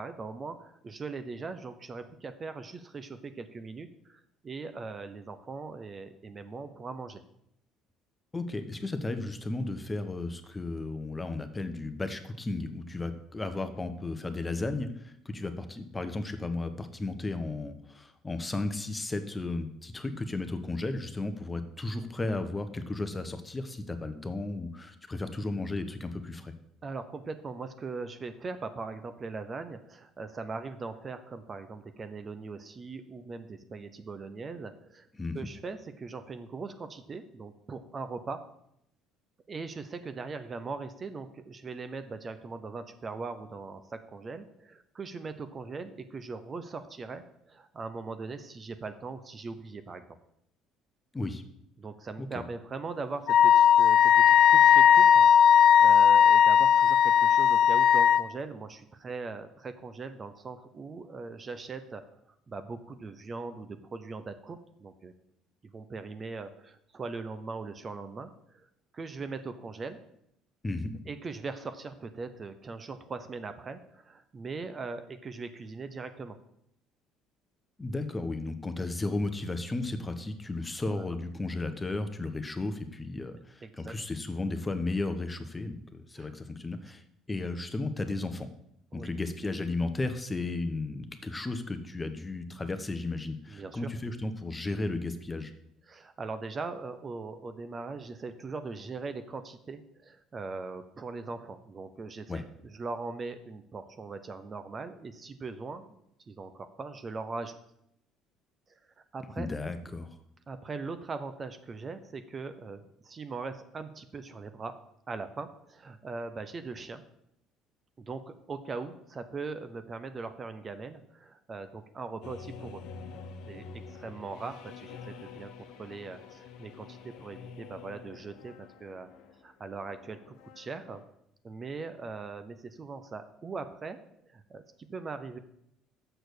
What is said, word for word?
ben, au moins je l'ai déjà, donc j'aurais plus qu'à faire juste réchauffer quelques minutes et euh, les enfants et, et même moi on pourra manger. OK. Est-ce que ça t'arrive justement de faire, heu, ce qu'on là on appelle du batch cooking? Où tu vas avoir par exemple, heu, faire des lasagnes que tu vas parti par exemple, je sais pas moi, partimenter en en cinq, six, sept, heu, petits trucs que tu vas mettre au congèle justement pour être toujours prêt à avoir quelque chose à sortir si t'as pas le temps ou tu préfères toujours manger des trucs un peu plus frais? Alors complètement, moi ce que je vais faire, bah, par exemple les lasagnes, euh, ça m'arrive d'en faire comme par exemple des cannelloni aussi ou même des spaghettis bolognaises. Ce que Mmh. je fais, c'est que j'en fais une grosse quantité, donc pour un repas, et je sais que derrière il va m'en rester, donc je vais les mettre bah, directement dans un tupperware ou dans un sac congèle, que je vais mettre au congèle et que je ressortirai à un moment donné si j'ai pas le temps ou si j'ai oublié par exemple. Oui. Donc ça me OK. permet vraiment d'avoir cette petite, euh, cette petite roue de secours euh, et d'avoir toujours quelque chose au cas où dans le congèle. Moi je suis très, euh, très congèle dans le sens où euh, j'achète bah, beaucoup de viande ou de produits en date courte, donc euh, qui vont périmer euh, soit le lendemain ou le surlendemain, que je vais mettre au congèle et Mmh. que je vais ressortir peut-être euh, quinze jours, trois semaines après, mais euh, et que je vais cuisiner directement. D'accord, oui, donc quand tu as zéro motivation, c'est pratique, tu le sors, heu, du congélateur, tu le réchauffes et puis, heu, et en plus, Exact. c'est souvent des fois meilleur réchauffé, donc heu, c'est vrai que ça fonctionne bien et heu, justement, tu as des enfants, donc le Oui, gaspillage alimentaire, c'est une quelque chose que tu as dû traverser, j'imagine. bien Comment sûr. tu fais justement pour gérer le gaspillage? Alors déjà, euh, au, au démarrage, j'essaie toujours de gérer les quantités euh, pour les enfants. Donc euh, j'essaie, Ouais. je leur en mets une portion, on va dire normale, et si besoin, s'ils ont encore faim, je leur rajoute. Après, D'accord. après l'autre avantage que j'ai, c'est que euh, s'il m'en reste un petit peu sur les bras à la fin, euh, bah, j'ai deux chiens. Donc au cas où, ça peut me permettre de leur faire une gamelle, euh, donc un repas aussi pour eux. C'est extrêmement rare parce que j'essaie de bien contrôler euh, mes quantités pour éviter bah, voilà, de jeter parce que euh, à l'heure actuelle tout coûte cher. Mais, euh, mais c'est souvent ça. Ou après, euh, ce qui peut m'arriver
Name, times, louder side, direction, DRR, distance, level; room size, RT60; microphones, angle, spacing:
voice 1, 0.0-7.2 26.8-35.1 35.3-38.4 39.5-50.1 51.8-65.1 65.6-68.7 68.9-70.0 71.1-76.4 80.9-81.0 83.6-83.9 86.2-86.3 88.9-89.1 93.5-93.9 95.9-106.0 106.3-107.6 109.1-109.5 110.5-114.8 115.1-117.0 118.0-122.8 123.5-123.6 123.9-125.5 125.8-129.1 129.4-131.0 131.4-134.0 134.3-135.4, right 4 dB, 30° right, 10 dB, 0.7 m, -40 dB
voice 2, 8.3-26.5 35.2-35.4 51.1-51.4 52.2-52.3 70.6-70.9 77.8-88.5 88.9-95.5 102.3-102.4 109.4-110.1, left 2 dB, 15° left, 9 dB, 0.9 m, -34 dB
Wind instrument woodwind instrument, 53.3-58.2, left 8 dB, 60° left, 0.4 m, -18 dB
sound 1, 122.2-131.0, left 5 dB, 75° left, 1.0 m, -47 dB
6.7 x 6.3 x 6.3 m, 0.75 s
supercardioid pair, 95°, 0 cm